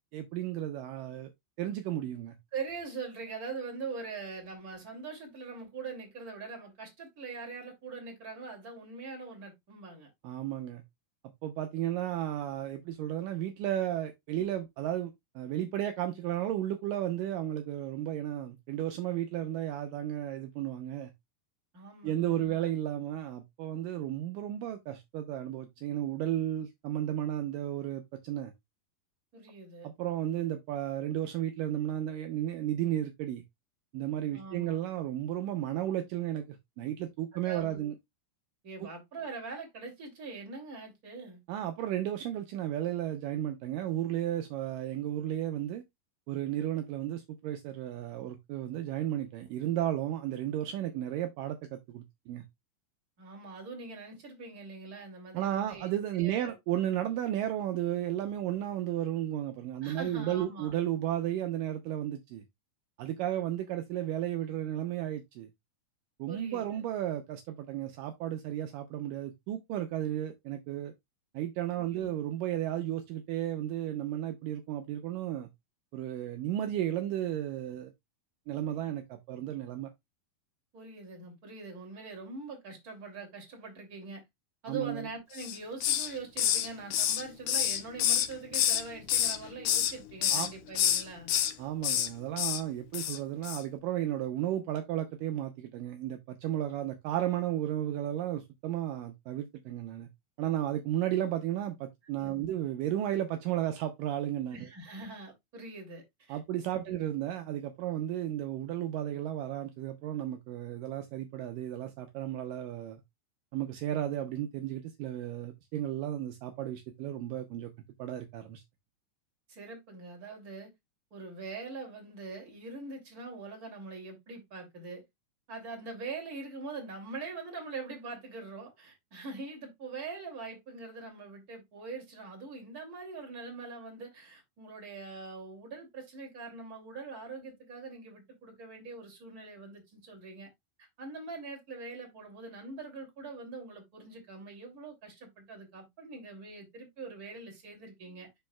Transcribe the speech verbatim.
எப்படிங்கிறத அ தெரிஞ்சுக்க முடியுங்க. சரியா சொல்றீங்க. அதாவது வந்து ஒரு நம்ம சந்தோஷத்துல நம்ம கூட நிக்கிறத விட, நம்ம கஷ்டத்துல யார் யாரெல்லாம் கூட நிக்கிறாங்களோ, அதுதான் உண்மையான ஒரு நட்பும்பாங்க. ஆமாங்க. அப்போ பார்த்தீங்கன்னா, எப்படி சொல்றதுன்னா, வீட்ல வெளியில அதாவது அ வெளிப்படையா காமிச்சுக்கலனாலும், உள்ளுக்குள்ள வந்து அவங்களுக்கு ரொம்ப ஏன்னா ரெண்டு வருஷமா வீட்ல இருந்தா யார் தாங்க இது பண்ணுவாங்க? எந்த ஆமாங்க, ஒரு ஆமா. வேலையும் இல்லாம. அப்போ வந்து ரொம்ப ரொம்ப கஷ்டத்த அனுபவிச்சேன். ஏன்னா உடல் சம்மந்தமான அந்த ஒரு பிரச்சனை. புரியுது. அப்புறம் வந்து இந்த ப ரெண்டு வருஷம் வீட்ல இருந்தோம்னா, அந்த நி நிதி நெருக்கடி. இந்த மாரி ஆமா. விஷயங்கள்லாம் ரொம்ப ரொம்ப மன உளைச்சல்ங்க எனக்கு. நைட்ல தூக்கமே அதாவது வராதுங்க. எ தூக் அப்புறம் வேற வேலை கிடைச்சிச்சா? என்னங்க ஆச்சு? ஆ அப்புறம் ரெண்டு வருஷம் கழிச்சு நான் வேலையில ஜாயின் பண்ணிட்டேங்க. ஊர்லயே சொ எங்க ஊர்லயே வந்து ஒரு நிறுவனத்தில வந்து சூப்பர்வைசர் ஒர்க்கு வந்து ஜாயின் பண்ணிட்டேன். இருந்தாலும் அந்த ரெண்டு வருஷம் எனக்கு நெறைய பாடத்த கத்துக் குடுத்துச்சுங்க. ஆமா. அதுவும் நீங்க நெனச்சிருப்பீங்க இல்லைங்களா? இந்த மாதிரி ஆனா, நம்ம அதுதான் இசைய நேரம் ஒண்ணு நடந்தா நேரம் அது எல்லாமே ஒண்ணா வந்து வருங்குவாங்க பாருங்க. அந்த மாரி உடல் ஆமா. உடல் உபாதை அந்த நேரத்தில வந்துச்சு. அதுக்காக வந்து கடைசியில வேலைய விடுற நிலைமை ஆயிருச்சு. ரொம்ப புரியுது. ரொம்ப கஷ்டப்பட்டேங்க. சாப்பாடு சரியா சாப்பிட முடியாது. தூக்கம் இருக்காது எனக்கு. நைட் ஆனா வந்து புரியுது. ரொம்ப எதையாவது யோசிச்சுக்கிட்டே வந்து நம்ம என்ன இப்படி இருக்கோம், அப்படி இருக்கோம்னு ஒரு நிம்மதிய இழந்து நிலைமை தான் எனக்கு அப்ப இருந்த நிலைமை. புரியுதுங்க, புரியுதுங்க. உண்மையிலேயே ரொம்ப கஷ்டப்படுற கஷ்டப்பட்டுருக்கீங்க. அதுவும் அந்த ஆமாங்க. நேரத்துல நீங்க யோசிக்கவும் யோசிச்சிருப்பீங்க. நான் சம்பாரிச்சதெல்லாம் என்னுடைய மருத்துவத்துக்கே செலவாயிடுச்சுங்கிற மாரிலாம் யோசிச்சிருப்பீங்க ஆ கண்டிப்பா இல்லைங்களா? ஆமாங்க. அதெல்லாம் எப்படி சொல்றதுன்னா, அதுக்கப்புறம் என்னோட உணவு பழக்கவழக்கத்தையே மாத்திக்கிட்டேங்க. இந்த பச்சை மிளகா, அந்த காரமான உணவுகளெல்லாம் சுத்தமா தவிர்த்துட்டேங்க நானு. ஆனா நான் அதுக்கு முன்னாடிலாம் பார்த்தீங்கன்னா, பச் நான் வந்து வெறும் வாயில பச்சை மிளகா சாப்பிடுற ஆளுங்க நானு. புரியுது. அப்படி சாப்பிட்டுக்கிட்டு இருந்தேன். அதுக்கப்புறம் வந்து இந்த உடல் உபாதைகள்லாம் வர ஆரம்பிச்சதுக்கப்புறம், நமக்கு இதெல்லாம் சரிப்படாது. இதெல்லாம் சாப்பிட்டா நம்மளால நமக்கு சேராது அப்படின்னு தெரிஞ்சுக்கிட்டு, சில விஷயங்கள்லாம் அந்த சாப்பாடு விஷயத்துல ரொம்ப கொஞ்சம் கட்டுப்பாடா இருக்க ஆரம்பிச்சுட்டேன். சிறப்புங்க. அதாவது ஒரு வேலை வந்து இருந்துச்சுன்னா, உலகம் நம்மள எப்படி பாக்குது? அது அந்த வேலை இருக்கும்போது நம்மளே வந்து நம்மள எப்படி பார்த்துக்கிடுறோம். இது இப்போ வேலை வாய்ப்புங்கிறது நம்ம விட்டு போயிருச்சுன்னா, அதுவும் இந்த மாரி ஒரு நிலைமைல வந்து உங்களுடைய உடல் பிரச்சனை காரணமா, உடல் ஆரோக்கியத்துக்காக நீங்க விட்டு குடுக்க வேண்டிய ஒரு சூழ்நிலை வந்துச்சுன்னு சொல்றீங்க. அந்த மாரி நேரத்தில வேலை போடும்போது நண்பர்கள் கூட வந்து உங்கள புரிஞ்சுக்காம, எவ்வளோ கஷ்டப்பட்டு அதுக்கப்புறம் நீங்க வே திருப்பி ஒரு வேலையில சேர்ந்திருக்கீங்க.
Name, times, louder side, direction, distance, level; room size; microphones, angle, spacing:
voice 1, 0.1-1.3 1.6-2.4 10.2-10.8 11.4-21.1 22.0-28.5 29.8-33.4 33.9-38.0 38.8-38.9 41.5-45.8 46.3-52.4 55.3-62.4 63.0-65.5 66.2-70.9 71.3-75.5 75.9-77.9 78.5-79.9 84.7-85.1 90.3-90.5 91.6-100.1 100.4-104.7 106.3-113.0 113.5-117.7 118.0-118.6, right 12 dB, 80° right, 2.0 m, -33 dB
voice 2, 2.5-10.1 21.7-22.7 29.3-29.9 34.3-34.9 37.4-37.9 38.6-41.4 53.2-56.5 59.8-60.7 66.3-66.7 71.7-72.1 80.7-84.2 84.6-91.3 102.2-102.4 104.5-106.4 106.7-106.9 119.5-120.7 121.1-125.0 125.5-140.5 140.8-148.3, right 4 dB, 25° right, 2.4 m, -43 dB
Hiss, 85.3-86.1 86.4-88.8 89.1-89.9 90.2-90.5 90.7-91.5 91.8-92.1 92.4-92.6 92.9-93.2 93.4-93.6, left 10 dB, 80° left, 1.8 m, -28 dB
11.5 x 4.0 x 2.2 m
omnidirectional pair, 4.6 m